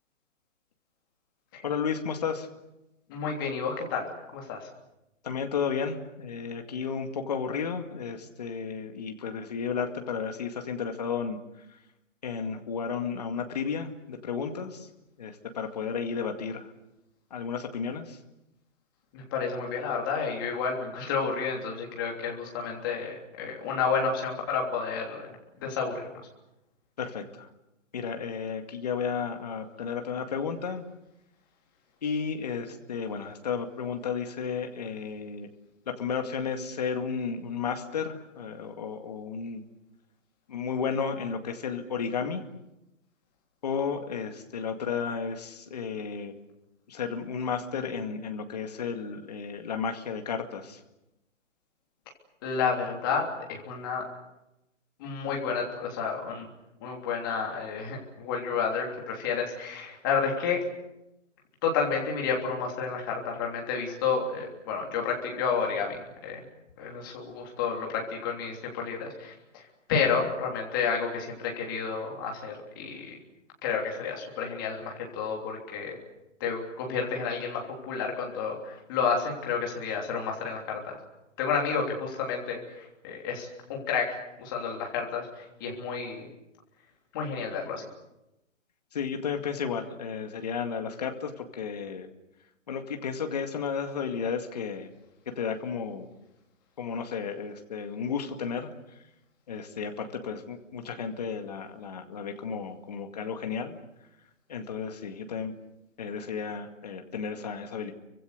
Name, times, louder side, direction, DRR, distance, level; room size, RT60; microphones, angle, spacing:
voice 1, 1.6-2.5 5.2-11.4 11.7-11.8 12.2-14.9 15.2-16.7 17.3-18.2 27.0-27.5 27.9-30.8 32.0-35.5 35.9-39.6 40.5-42.4 43.6-46.3 46.9-50.8 88.9-92.1 92.7-94.9 95.3-96.1 96.8-98.7 99.5-103.8 104.5-105.6 106.0-107.9, left 6 dB, 30° left, 5 dB, 2.2 m, -33 dB
voice 2, 3.1-4.1 4.3-4.7 19.1-25.3 25.6-26.1 52.4-54.0 55.0-56.5 56.8-60.6 61.6-66.4 66.8-69.6 69.9-73.2 73.6-76.0 76.4-81.0 81.4-86.3 87.1-87.9, left 5 dB, 15° left, 0 dB, 3.2 m, -30 dB
30.0 x 25.0 x 6.7 m, 0.91 s
hypercardioid pair, 180°, 38 cm